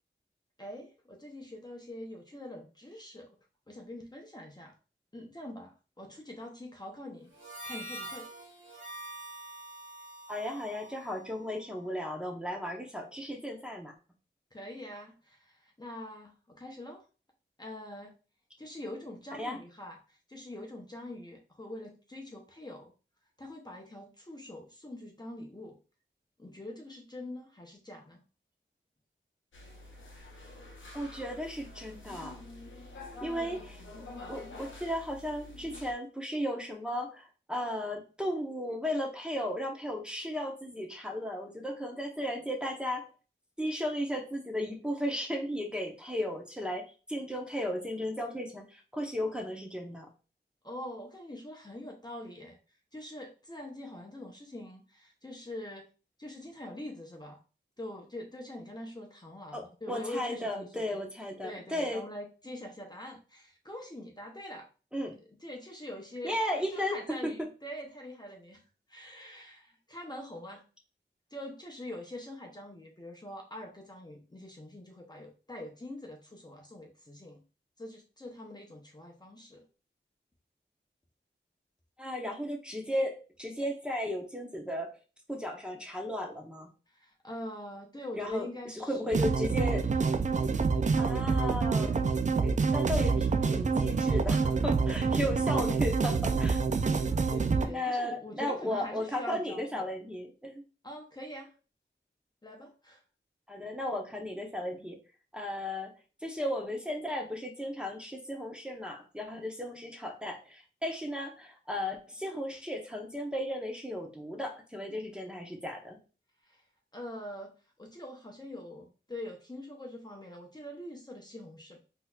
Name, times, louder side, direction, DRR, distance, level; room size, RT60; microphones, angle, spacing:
voice 1, 0.6-3.4 3.7-4.7 5.1-7.3 7.7-8.3 14.5-17.0 17.6-18.1 18.6-22.9 23.4-25.8 26.4-28.2 50.6-52.6 52.9-55.9 56.2-57.4 57.8-61.0 61.4-64.7 65.3-66.3 66.7-68.6 68.9-70.6 71.3-77.4 77.8-79.6 86.9-89.2 95.1-95.3 96.9-100.0 100.8-101.5 102.4-103.0 116.4-116.6 116.9-117.5 117.8-121.8, left 1 dB, 20° left, 1 dB, 0.7 m, -44 dB
Harmonica, 7.3-11.9, right 1 dB, 80° right, 1.2 m, -45 dB
voice 2, 10.3-13.9 19.4-19.6 30.9-32.4 33.2-43.1 43.6-50.1 59.5-62.0 64.9-65.2 66.2-67.0 82.0-84.9 85.3-86.7 88.1-89.8 91.0-91.9 92.4-96.6 97.7-100.6 103.5-105.0 105.3-105.9 106.2-116.0, left 1 dB, 5° right, 0 dB, 0.8 m, -35 dB
sound 1, 29.5-35.9, left 2 dB, 90° left, 0.7 m, -47 dB
sound 2, 89.1-97.7, right 4 dB, 40° right, 0.4 m, -27 dB
3.9 x 2.7 x 2.3 m, 0.35 s
cardioid pair, 50°, 19 cm